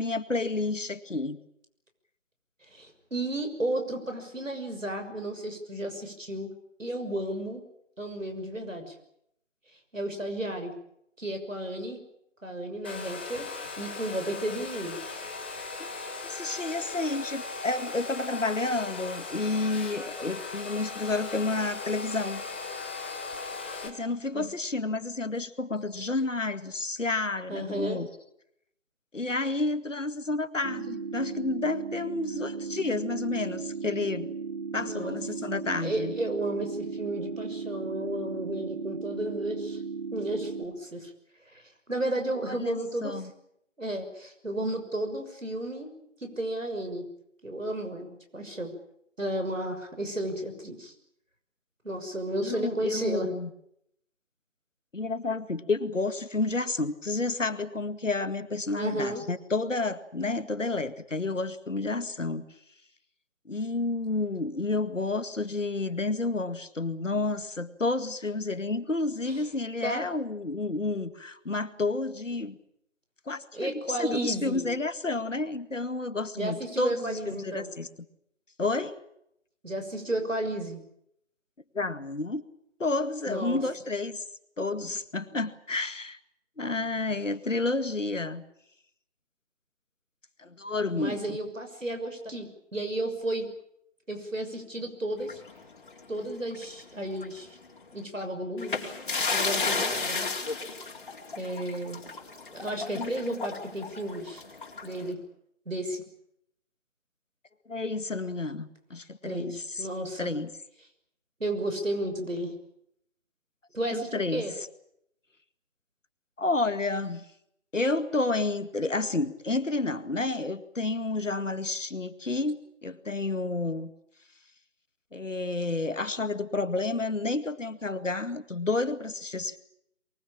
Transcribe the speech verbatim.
minha playlist aqui. E outro para finalizar, eu não sei se tu já assistiu, eu amo, amo mesmo de verdade. É O Estagiário, que é com a Anne, com a Anne na Hathaway e com o Robert De Niro. Assisti recente. Eu, eu tava trabalhando e eu, no meu escritório tem uma televisão. Assim, eu não fico assistindo, mas assim, eu deixo por conta de jornais, do noticiário, né, uhum. do... E aí entrou na sessão da tarde. Eu acho que deve ter uns oito dias, mais ou menos, que ele passou na sessão da tarde. Eu amo esse filme de paixão, eu amo ele com todas as minhas forças. Na verdade, eu, eu amo todo, é, eu amo todo filme que tem a Anne, que eu amo ela de paixão. Ela é uma excelente atriz. Nossa, meu sonho é conhecê-la. Engraçado assim, eu gosto de filme de ação. Vocês já sabem como que é a minha personalidade, uhum. né? Toda, né? Toda elétrica. E eu gosto de filme de ação. E, e eu gosto de Denzel Washington. Nossa, todos os filmes dele. Inclusive, assim, ele é, é um, um, um ator de quase trinta por cento dos filmes dele é ação, né? Então, eu gosto já muito de todos os filmes dele, assisto. Oi? Já assistiu Equalize? Já, né? Todos, Nossa. um, dois, três. Todos. Ai, é trilogia. Adoro muito. Mas aí eu passei a gostar. E aí eu fui, eu fui assistindo todas, todas as, as a gente falava volume. É, eu acho que é três ou quatro que tem filmes dele, desse. É três, se eu não me engano. Acho que é três. Nossa. Três. Eu gostei muito dele. Tu és três. Olha, eu tô entre, assim, entre não, né? Eu tenho já uma listinha aqui, eu tenho é, A Chave do Problema, nem que eu tenho que alugar, eu tô doida para assistir esse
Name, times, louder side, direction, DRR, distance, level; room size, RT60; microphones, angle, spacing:
voice 1, 0.0-1.4 15.8-15.9 16.2-22.4 23.8-28.1 29.1-34.3 34.7-36.1 42.5-43.3 52.4-53.5 54.9-62.5 63.5-72.6 73.3-77.9 78.6-79.0 81.7-82.4 82.8-84.3 84.6-86.2 86.6-88.4 90.4-91.4 102.9-103.4 107.7-109.9 110.2-110.5 113.9-114.4 116.4-117.2 117.7-123.9 125.1-129.6, left 3 dB, 75° left, 11 dB, 2.1 m, -30 dB
voice 2, 2.7-6.5 6.8-7.6 8.0-8.9 9.9-10.7 11.2-12.0 12.4-15.0 24.3-24.5 27.5-28.0 34.9-35.2 35.7-39.8 40.1-41.1 41.5-43.2 43.8-45.9 46.2-47.0 47.4-48.7 49.2-50.9 51.8-53.3 58.8-59.2 69.3-69.4 69.8-70.1 73.5-74.7 76.3-77.7 79.6-80.8 83.3-83.6 90.9-93.5 94.1-95.4 96.1-97.6 97.9-98.8 99.3-100.3 101.4-102.0 102.5-104.4 104.8-105.2 105.7-106.0 109.2-110.3 111.4-112.5 113.7-114.5, right 1 dB, 85° right, 6 dB, 6.3 m, -33 dB
Domestic sounds home sounds, 12.8-23.9, left 4 dB, 10° left, 1.1 m, -38 dB
sound 1, 30.6-40.6, right 4 dB, 45° right, 5.2 m, -36 dB
sound 2, 95.2-96.8 97.1-97.3 98.6-105.1, left 4 dB, 40° left, 4.3 m, -33 dB
23.0 x 22.0 x 8.7 m, 0.75 s
figure-of-eight pair, 160°, 37 cm